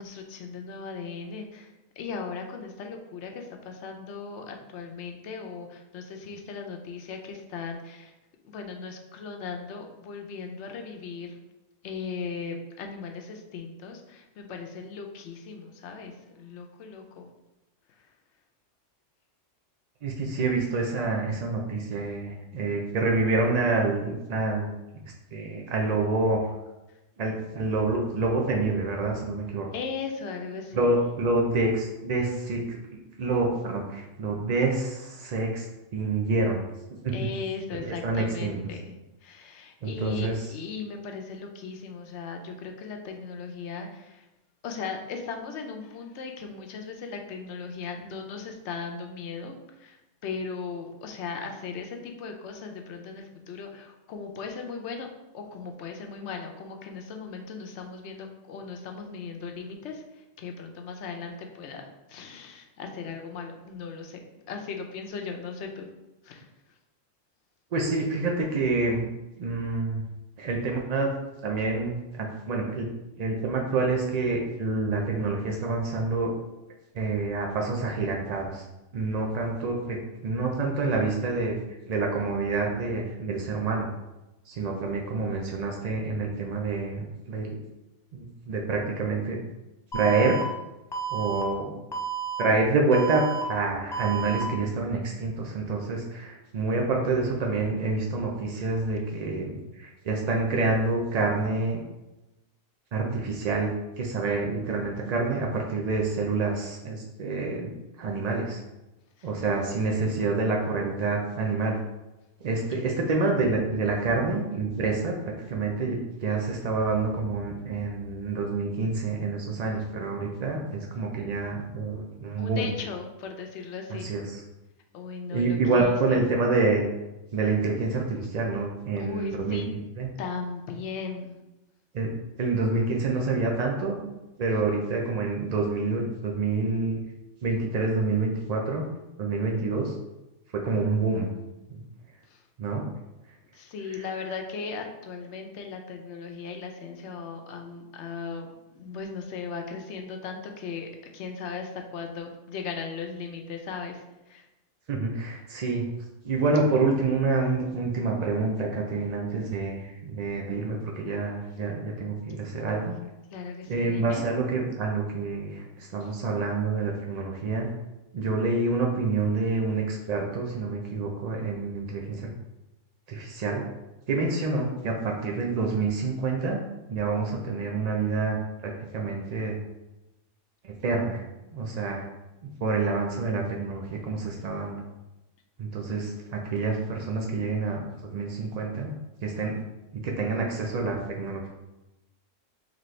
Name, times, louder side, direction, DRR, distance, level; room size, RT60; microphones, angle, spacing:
voice 1, 0.0-8.1 8.4-11.4 11.8-17.3 29.7-30.9 37.1-39.0 39.2-44.3 44.6-55.1 55.3-64.2 64.5-65.9 66.2-66.5 109.2-109.3 112.7-112.8 122.4-124.1 124.9-126.4 129.0-129.7 130.2-131.4 142.3-142.4 143.5-154.0 154.3-154.5 163.3-164.2 166.0-166.1, left 5 dB, 70° left, 4 dB, 0.8 m, -37 dB
voice 2, 20.0-24.7 25.3-26.4 27.2-29.7 30.7-35.7 35.9-36.6 37.0-37.2 37.8-38.6 39.8-40.4 67.7-69.1 69.4-70.0 70.4-71.1 71.4-72.9 73.2-76.3 76.9-78.6 78.9-81.6 81.9-83.9 84.5-87.6 88.1-89.4 89.9-90.4 91.1-91.7 92.4-101.8 102.9-103.7 104.0-107.7 108.0-108.6 109.2-111.8 112.4-122.7 123.9-124.4 125.3-126.9 127.3-129.6 130.0-130.1 131.9-132.1 132.4-134.1 134.4-137.0 137.4-138.8 139.2-139.9 140.5-141.3 141.7-141.8 142.6-142.9 144.0-144.1 154.9-155.8 156.2-162.9 163.7-167.7 168.1-172.3 173.1-173.6 174.1-176.6 176.9-179.6 180.6-181.2 181.5-182.0 182.4-184.8 185.6-188.9 189.2-189.6 189.9-191.5, right 3 dB, 75° right, 0 dB, 0.3 m, -27 dB
Alarm, 89.9-90.4 90.9-91.4 91.9-92.4 92.9-93.4 93.9-94.4, right 7 dB, 45° left, 0.3 m, -31 dB
4.0 x 3.0 x 3.2 m, 0.98 s
omnidirectional pair, 1.3 m